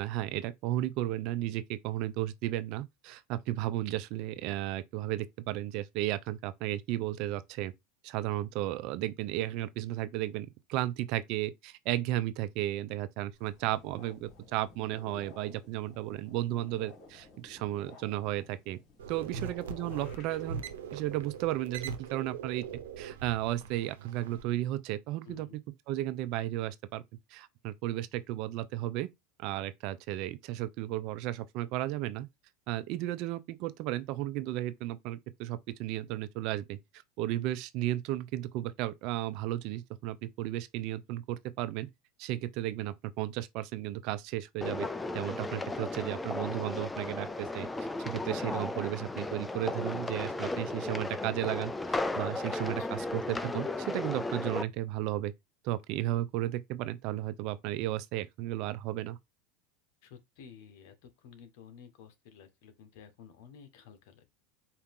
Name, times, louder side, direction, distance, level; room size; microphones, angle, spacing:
voice 1, 0.0-7.7 8.0-18.8 19.1-20.6 20.9-22.6 23.0-25.5 25.9-27.0 27.3-29.1 29.4-32.3 32.7-36.8 37.2-41.9 42.2-44.9 45.1-47.7 48.0-55.3 55.6-59.2, right 14 dB, 60° right, 0.6 m, -34 dB
sound 1, 13.3-22.2, left 3 dB, 50° left, 2.2 m, -55 dB
sound 2, 19.0-24.4, right 6 dB, 90° right, 0.8 m, -41 dB
voice 2, 25.2-25.6 52.8-53.0 60.0-64.4, left 7 dB, 70° left, 1.3 m, -53 dB
sound 3, 44.6-54.6, left 2 dB, 10° left, 0.4 m, -35 dB
4.9 x 2.9 x 3.6 m
supercardioid pair, 115°, 0 cm